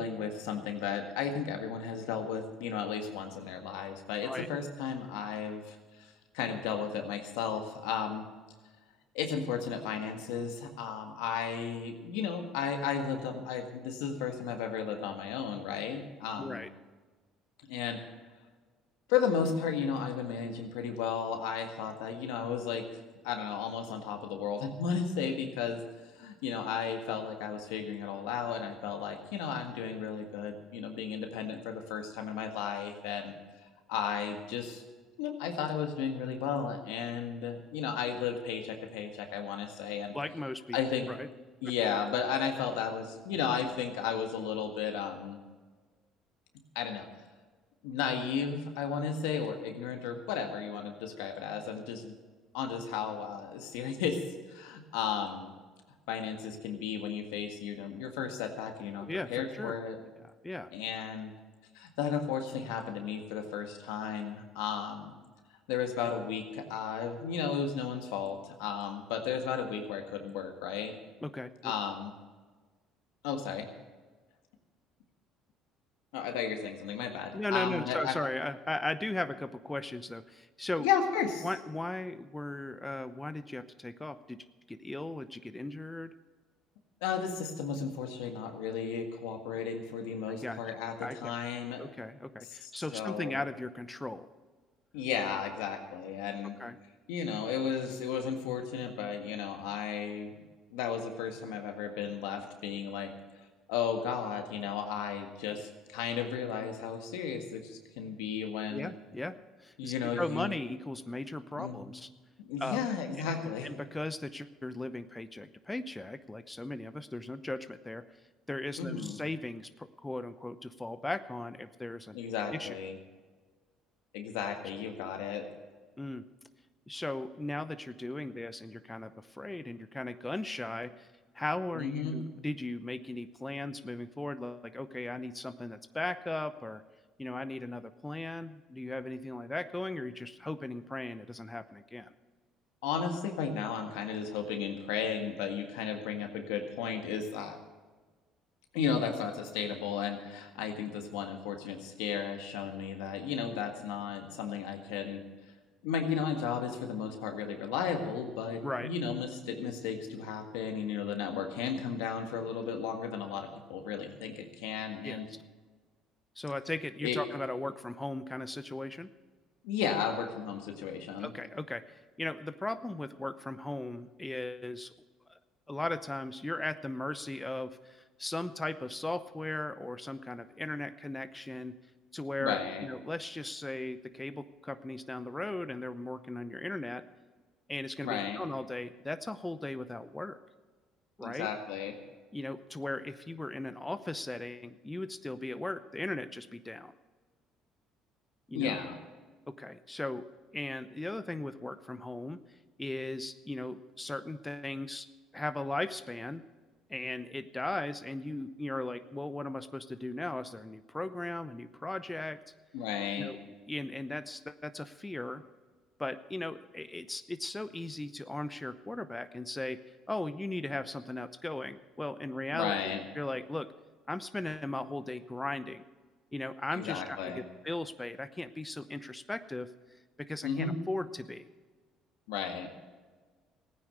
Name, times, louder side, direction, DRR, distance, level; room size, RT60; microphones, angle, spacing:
voice 1, 0.0-8.3 9.1-16.6 17.7-18.0 19.1-25.8 26.1-33.3 33.9-34.8 35.2-40.1 40.7-41.1 41.6-45.4 46.7-47.0 47.8-52.1 52.5-54.2 54.5-55.5 56.1-60.0 60.7-61.3 61.7-65.1 65.7-70.9 71.6-72.1 73.2-73.7 76.1-78.2 80.8-81.5 87.0-90.9 91.2-91.9 92.5-93.4 94.9-96.5 97.1-100.4 100.7-103.1 103.7-108.9 109.8-110.5 111.5-111.8 112.4-113.7 118.8-119.2 122.1-123.0 124.1-125.4 131.7-132.2 142.8-147.6 148.7-155.2 155.8-165.3 167.0-167.2 169.6-171.3 182.4-182.9 188.0-188.4 191.2-191.9 198.5-199.0 212.7-213.3 222.5-223.0 226.7-227.4 230.4-230.8 232.3-232.7, left 7 dB, 85° left, 5 dB, 1.7 m, -34 dB
voice 2, 16.4-16.7 40.1-40.8 41.1-41.3 59.0-59.7 60.2-60.7 71.2-71.7 77.3-80.9 81.4-84.4 84.7-86.1 90.3-90.6 91.0-91.3 91.8-94.3 96.6-96.8 108.7-109.3 109.6-112.1 112.6-112.8 113.6-118.0 118.5-122.2 122.5-122.8 126.0-126.2 126.9-131.1 131.3-136.8 137.2-142.1 158.6-158.9 165.0-165.4 166.4-169.1 171.2-174.9 175.3-175.4 175.7-181.8 182.1-187.0 187.7-190.4 191.2-191.5 192.3-196.9 198.5-198.8 199.5-200.3 200.5-202.4 202.8-205.1 205.3-206.4 206.9-212.4 213.2-213.4 213.7-215.4 216.0-219.8 220.1-223.7 224.1-225.8 226.3-229.7 230.3-231.5, left 2 dB, 15° left, 11 dB, 0.8 m, -38 dB
16.0 x 9.5 x 6.6 m, 1.4 s
supercardioid pair, 75°, 0 cm